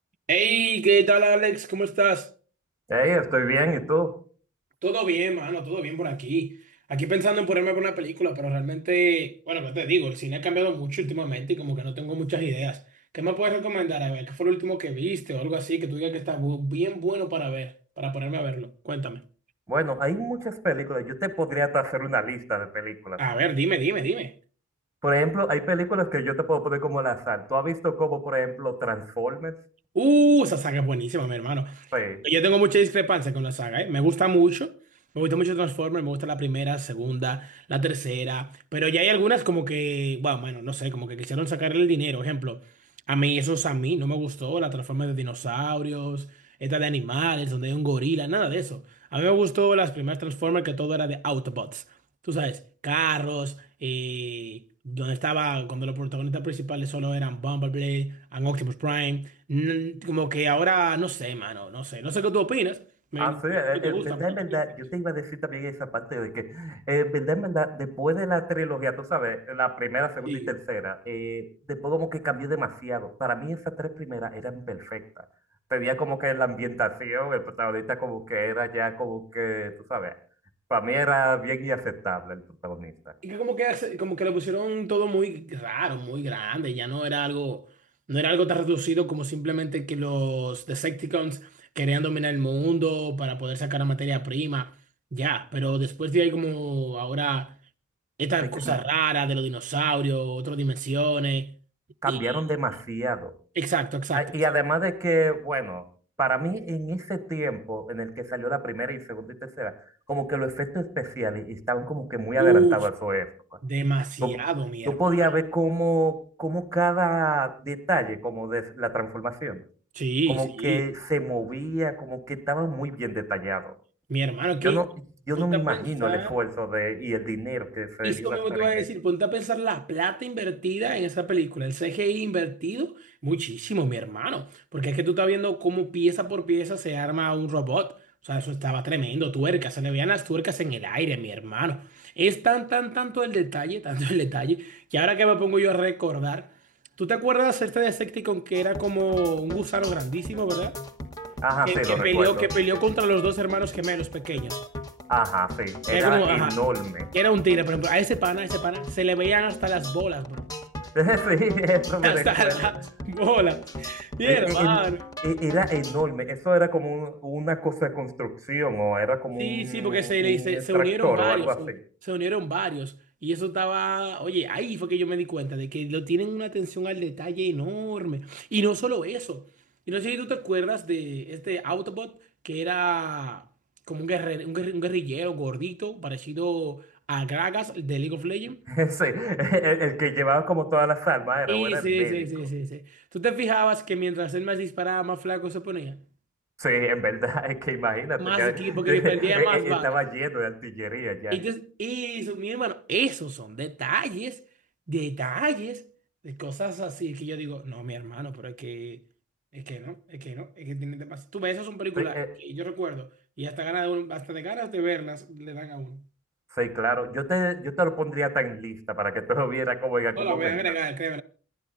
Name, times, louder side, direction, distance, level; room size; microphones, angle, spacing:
voice 1, 0.3-2.3 4.8-6.5 6.9-12.8 13.1-19.2 23.2-24.3 29.9-31.9 32.2-34.7 35.1-42.6 43.1-46.3 46.6-48.8 49.1-51.8 52.3-62.8 63.1-63.4 63.7-64.4 70.3-70.5 83.2-87.6 88.1-91.5 91.8-94.7 95.1-97.5 98.2-101.5 102.1-102.4 103.6-104.2 112.4-112.8 113.6-114.9 115.2-115.3 120.0-120.8 124.1-124.8 125.4-126.3 128.0-132.9 133.2-137.9 138.2-146.5 147.0-150.8 151.6-154.6 155.9-156.6 157.1-160.4 162.0-162.8 163.1-165.0 169.4-171.7 172.0-173.0 173.2-179.4 179.9-182.1 182.4-183.4 183.9-186.8 187.1-188.6 191.5-192.8 193.1-196.0 198.2-199.9 201.3-204.4 204.9-205.8 206.2-209.0 209.5-213.1 213.4-216.0 220.2-221.2, right 4 dB, 40° right, 0.6 m, -26 dB
voice 2, 2.9-4.1 19.7-23.2 25.0-29.5 31.9-32.2 63.2-75.0 75.7-80.1 80.7-82.9 98.4-98.7 102.0-103.3 104.1-105.8 106.2-109.7 110.1-113.3 114.2-114.4 114.8-119.6 120.3-123.7 124.6-124.8 125.3-128.4 128.7-128.8 151.4-152.4 152.7-152.8 155.1-157.1 160.9-162.6 164.2-164.8 165.2-171.8 188.7-192.2 196.6-201.4 212.0-212.3 216.5-220.6, right 1 dB, 15° right, 1.5 m, -27 dB
sound 1, 148.5-166.0, equal, 20° left, 1.3 m, -37 dB
28.0 x 12.0 x 2.7 m
head